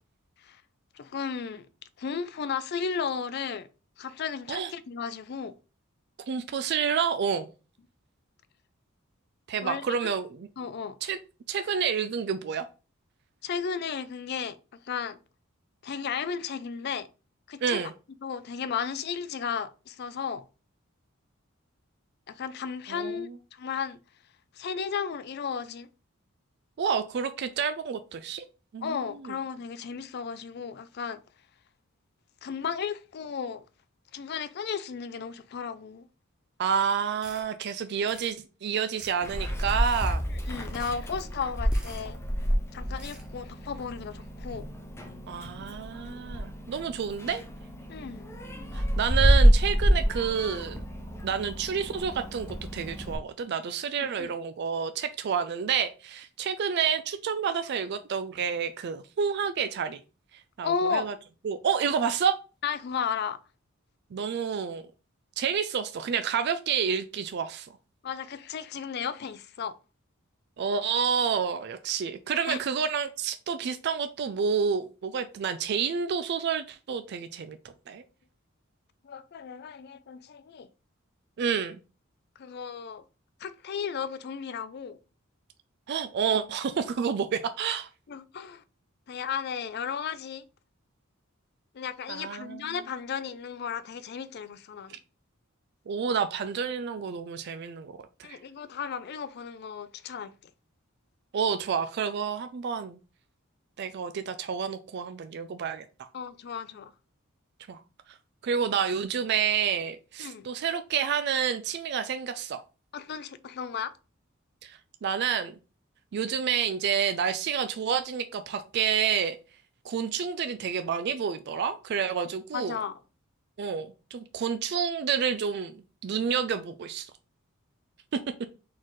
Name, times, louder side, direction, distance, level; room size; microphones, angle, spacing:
voice 1, 0.9-1.7 2.0-3.7 4.0-5.5 9.6-9.8 10.6-11.0 13.4-14.6 14.8-15.2 15.8-17.1 17.5-17.9 18.2-20.4 22.3-24.0 24.6-25.9 28.8-31.2 32.4-33.6 34.1-36.1 40.5-42.2 42.7-44.7 47.9-48.2 54.0-54.3 60.6-61.1 62.6-63.4 68.0-69.7 72.5-72.6 79.0-80.7 82.4-83.0 83.4-85.0 88.1-88.6 89.1-90.5 91.7-95.0 98.2-100.3 106.1-106.9 110.2-110.5 112.9-113.9 122.5-123.0, left 6 dB, 50° left, 0.4 m, -34 dB
voice 2, 6.3-7.5 9.5-10.5 11.0-11.2 11.5-12.6 17.6-17.9 22.9-23.4 26.8-28.5 28.7-29.3 36.6-40.2 45.3-47.4 48.7-50.8 51.2-60.0 60.3-61.1 61.4-62.4 64.1-64.8 65.4-67.8 70.6-78.0 81.4-81.8 85.9-87.9 92.1-92.7 95.9-97.9 98.2-98.4 101.3-103.0 103.8-105.9 107.7-107.8 108.1-108.2 108.4-112.6 114.6-115.5 116.1-119.4 119.8-122.8 123.6-127.1 128.1-128.2, right 7 dB, 55° right, 0.4 m, -29 dB
sound 1, 37.1-37.5 37.9-38.4 38.8-39.3 39.7-40.1 40.7-41.1 41.6-42.1 42.9-43.3, right 1 dB, 5° right, 1.0 m, -49 dB
Meow, 39.2-53.2, equal, 15° left, 0.7 m, -28 dB
4.2 x 4.0 x 3.1 m
head